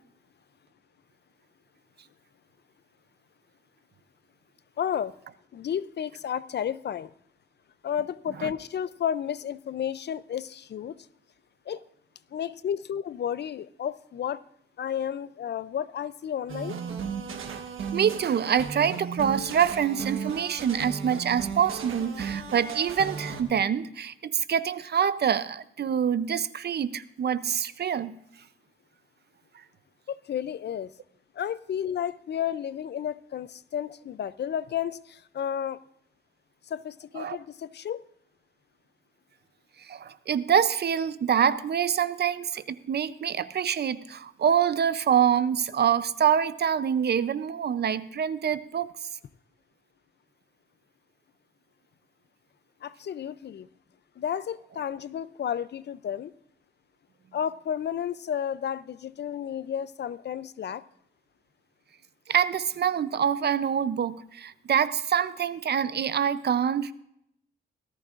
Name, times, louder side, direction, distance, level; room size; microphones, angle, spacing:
voice 1, 4.8-5.1 5.5-7.1 7.8-11.1 11.7-11.8 12.3-14.4 14.8-16.8 30.1-30.9 31.3-35.8 36.7-38.0 52.8-53.7 54.2-56.3 57.3-60.8, left 9 dB, 55° left, 0.4 m, -32 dB
sound 1, 16.5-23.4, right 6 dB, 80° right, 1.3 m, -35 dB
voice 2, 17.9-28.2 37.2-37.4 39.8-48.9 62.3-66.9, right 8 dB, 55° right, 0.5 m, -25 dB
17.5 x 13.5 x 2.5 m
wide cardioid pair, 110°, 21 cm